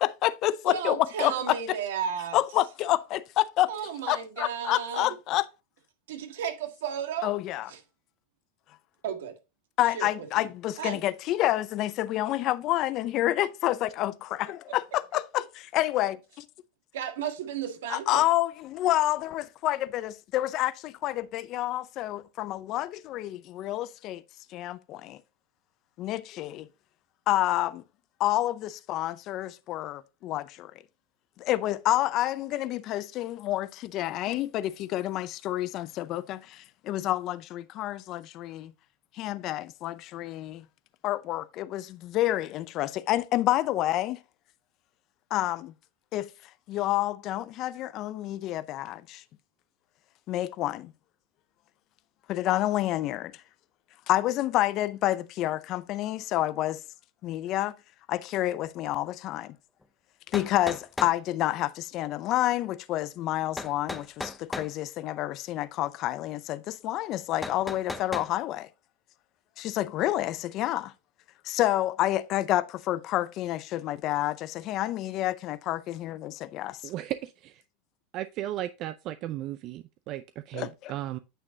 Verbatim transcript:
I was like, Don't oh my tell God. me that. Oh my God. Oh my God. Did you take a photo? Oh yeah. Oh good. I, I, I was going to get Tito's and they said, we only have one and here it is. I was like, oh crap. Anyway. That must have been the sponsor. Oh, well, there was quite a bit of, there was actually quite a bit, y'all. So from a luxury real estate standpoint, niche, um, all of the sponsors were luxury. It was, I'll, I'm going to be posting more today, but if you go to my stories on Soboka, it was all luxury cars, luxury handbags, luxury artwork. It was very interesting. And, and by the way, um, if y'all don't have your own media badge, make one, put it on a lanyard. I was invited by the P R company, so I was media. I carry it with me all the time because I did not have to stand in line, which was miles long, which was the craziest thing I've ever seen. I called Kylie and said, this line is like all the way to Federal Highway. She's like, really? I said, yeah. So I, I got preferred parking. I showed my badge. I said, hey, I'm media. Can I park in here? And they said, yes. Wait, I feel like that's like a movie. Like, okay, um,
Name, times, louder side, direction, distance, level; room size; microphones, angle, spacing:
voice 1, 0.0-1.3 2.3-3.7 4.1-5.5 7.2-7.7 9.8-15.4 15.7-16.4 17.9-24.2 24.5-25.2 26.0-26.7 27.3-27.8 28.2-30.7 31.4-38.7 39.1-40.7 41.0-44.2 45.3-45.7 46.1-46.3 46.7-49.2 50.3-50.9 52.3-53.3 54.1-56.8 57.2-57.7 58.1-59.6 60.3-68.7 69.6-70.9 71.4-76.9 80.5-80.9, left 15 dB, 45° left, 0.5 m, -28 dB
voice 2, 0.7-2.4 3.7-5.2 6.1-7.3 7.7-7.8 9.0-9.3 9.9-10.5 10.8-11.0 16.9-18.2, right 8 dB, 80° right, 1.7 m, -33 dB
sound 1, 59.8-59.9 60.3-61.2 63.6-64.7 67.4-68.3, left 2 dB, 10° left, 0.7 m, -36 dB
voice 3, 76.8-77.6 78.1-81.2, right 13 dB, 45° right, 0.5 m, -35 dB
9.0 x 6.5 x 2.8 m
supercardioid pair, 130°, 0 cm